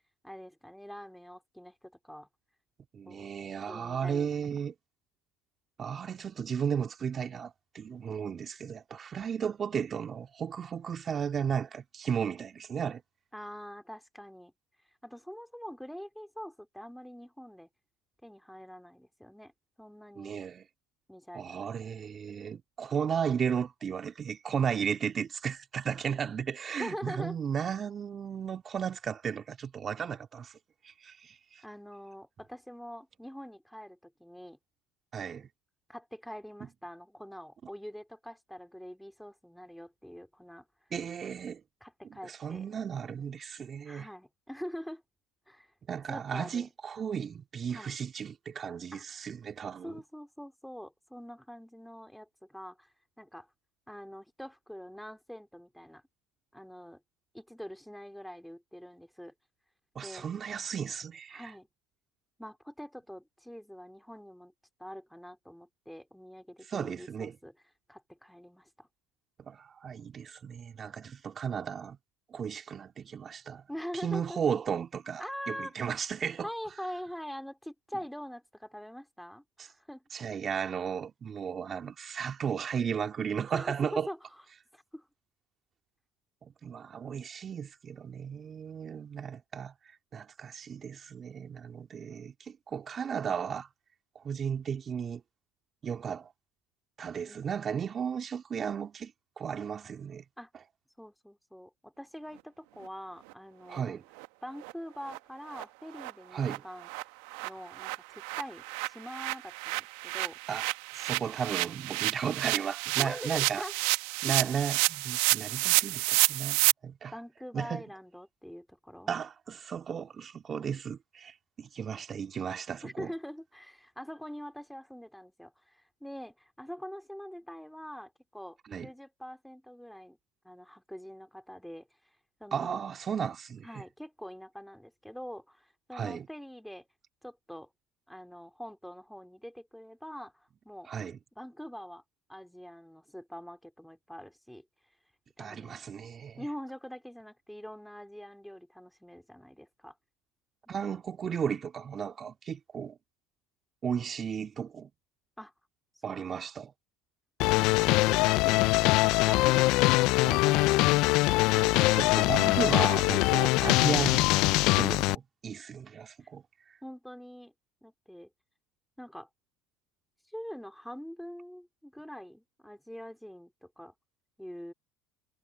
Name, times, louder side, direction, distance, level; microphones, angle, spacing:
voice 1, 0.2-2.3 3.0-3.3 3.6-4.5 13.3-14.5 15.0-17.7 18.2-19.5 19.8-20.4 21.1-21.7 26.7-27.4 31.6-34.6 35.9-40.6 41.8-42.6 43.8-45.0 45.5-45.7 46.1-46.7 47.7-48.0 48.9-49.2 49.8-52.9 53.2-53.5 53.9-56.0 56.5-57.0 57.3-59.3 60.0-60.3 61.3-61.7 62.4-64.5 64.8-67.5 67.9-68.9 73.7-74.4 75.2-75.8 76.4-80.0 83.5-84.2 84.7-85.1 86.6-86.8 97.2-97.5 100.4-100.5 101.0-104.0 104.4-106.9 107.4-110.4 113.0-113.7 114.2-114.3 117.1-119.1 122.8-130.2 130.4-131.9 132.4-132.8 133.6-136.8 137.2-137.7 138.1-140.9 141.4-142.0 142.3-144.6 145.4-145.8 146.4-149.9 155.4-155.5 156.1-156.2 157.4-157.5 166.8-167.5 167.8-168.3 169.0-169.3 170.3-173.9 174.4-174.7, equal, ahead, 3.2 m, -44 dB
voice 2, 2.9-4.7 5.8-13.0 20.2-20.7 21.3-30.6 30.8-31.6 35.1-35.5 40.9-41.6 42.2-44.1 45.9-50.0 59.9-61.5 66.7-67.4 69.5-72.0 72.3-73.6 73.9-76.5 79.6-79.7 80.1-84.1 86.4-89.7 90.1-93.7 94.1-95.2 95.8-96.3 97.0-100.2 103.7-104.0 106.3-106.6 110.5-110.7 110.9-113.6 114.2-117.1 117.5-117.8 119.1-123.1 128.7-128.9 132.5-133.8 135.9-136.3 140.9-141.2 145.4-146.4 150.7-153.0 153.8-154.9 156.0-156.7 160.2-160.8 161.5-166.4, right 7 dB, 35° right, 2.8 m, -35 dB
sound 1, 103.7-103.8 104.2-104.3 104.6-104.7 105.1-105.2 105.5-105.6 105.9-106.1 106.4-106.6 106.8-116.7, right 24 dB, 75° right, 1.4 m, -30 dB
sound 2, 157.4-165.1, left 21 dB, 65° left, 0.6 m, -23 dB
hypercardioid pair, 75°, 0 cm